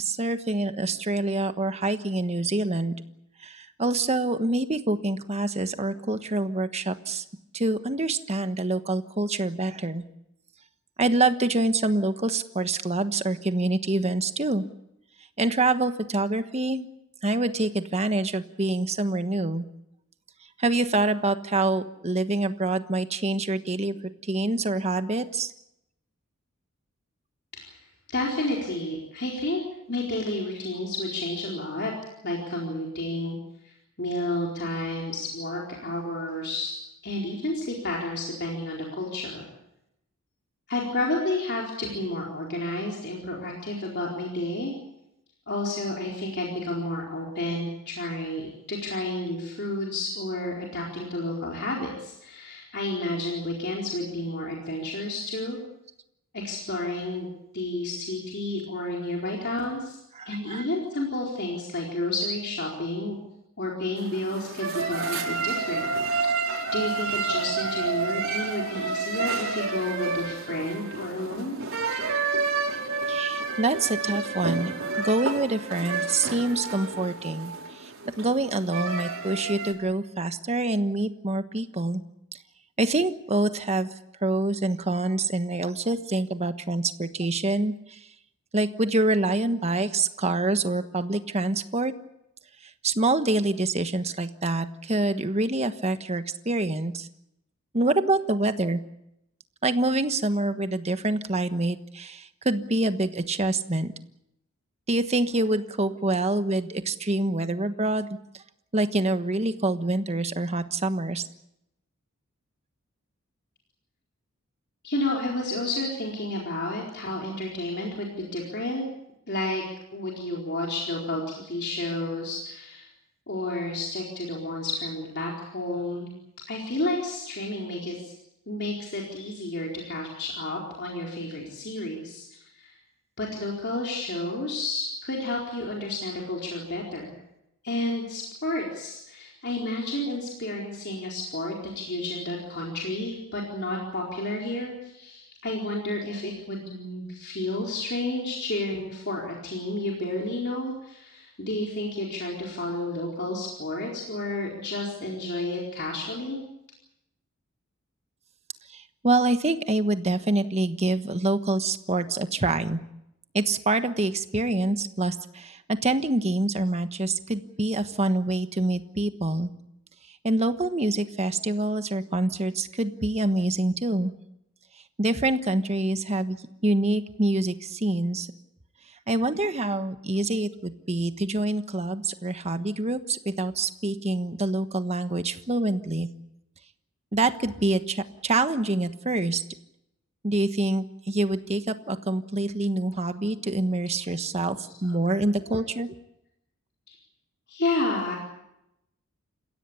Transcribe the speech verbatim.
surfing in Australia, or hiking in New Zealand. Also, maybe cooking classes or cultural workshops to understand the local culture better. I'd love to join some local sports clubs or community events too. In travel photography, I would take advantage of being somewhere new. Have you thought about how living abroad might change your daily routines or habits? Definitely. I think my daily routines would change a lot, like commuting, meal times, work hours, and even sleep patterns depending on the culture. I'd probably have to be more organized and proactive about my day. Also, I think I'd become more open, try to trying new foods or adapting to local habits. I imagine weekends would be more adventurous too, exploring the city or nearby towns, and even simple things like grocery shopping or paying bills could be completely different. Do you think adjusting to a new routine would be easier if you go with a friend or alone? That's a tough one. Going with a friend seems comforting, but going alone might push you to grow faster and meet more people. I think both have pros and cons, and I also think about transportation. Like, would you rely on bikes, cars, or public transport? Small daily decisions like that could really affect your experience. And what about the weather? Like moving somewhere with a different climate could be a big adjustment. Do you think you would cope well with extreme weather abroad? Like, you know, really cold winters or hot summers? You know, I was also thinking about how entertainment would be different. Like, would you watch local T V shows or stick to the ones from back home? I feel like streaming make it, makes it easier to catch up on your favorite series, but local shows could help you understand the culture better. And sports. I imagine experiencing a sport that's huge in that country but not popular here. I wonder if it would m- feel strange cheering for a team you barely know. Do you think you'd try to follow local sports or just enjoy it casually? Well, I think I would definitely give local sports a try. It's part of the experience, plus, attending games or matches could be a fun way to meet people. And local music festivals or concerts could be amazing too. Different countries have unique music scenes. I wonder how easy it would be to join clubs or hobby groups without speaking the local language fluently. That could be a cha- challenging at first. Do you think you would take up a completely new hobby to immerse yourself more in the culture? Yeah,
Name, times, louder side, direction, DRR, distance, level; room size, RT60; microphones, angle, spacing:
voice 1, 0.0-2.9 3.4-7.2 7.5-10.0 11.0-14.6 15.4-16.9 17.2-19.6 20.6-24.0 24.2-25.5 60.2-60.7 73.1-74.7 75.0-77.9 78.2-82.0 82.8-83.9 84.2-88.0 88.5-91.9 92.8-97.1 97.7-98.8 99.6-103.9 104.9-108.4 108.7-111.2 158.7-162.8 163.3-169.5 170.2-174.1 175.0-176.4 176.6-178.3 179.1-186.1 187.1-189.4 190.2-195.9, right 2 dB, 30° right, 10 dB, 1.3 m, -26 dB
voice 2, 28.1-29.6 29.9-31.9 32.2-33.4 33.6-36.7 37.0-39.5 40.7-44.7 45.5-55.6 56.3-57.3 57.5-60.0 60.2-63.2 63.6-66.3 66.7-71.6 114.8-118.8 119.3-119.6 119.9-122.9 123.3-126.1 126.5-128.1 128.5-132.8 133.2-137.1 137.6-156.4 194.6-195.0 195.4-195.6 196.9-197.0 197.5-198.2, left 2 dB, 55° left, -2 dB, 4.4 m, -31 dB
sound 1, 64.0-79.7, right 4 dB, 70° right, 4.8 m, -29 dB
29.0 x 16.5 x 8.3 m, 0.83 s
head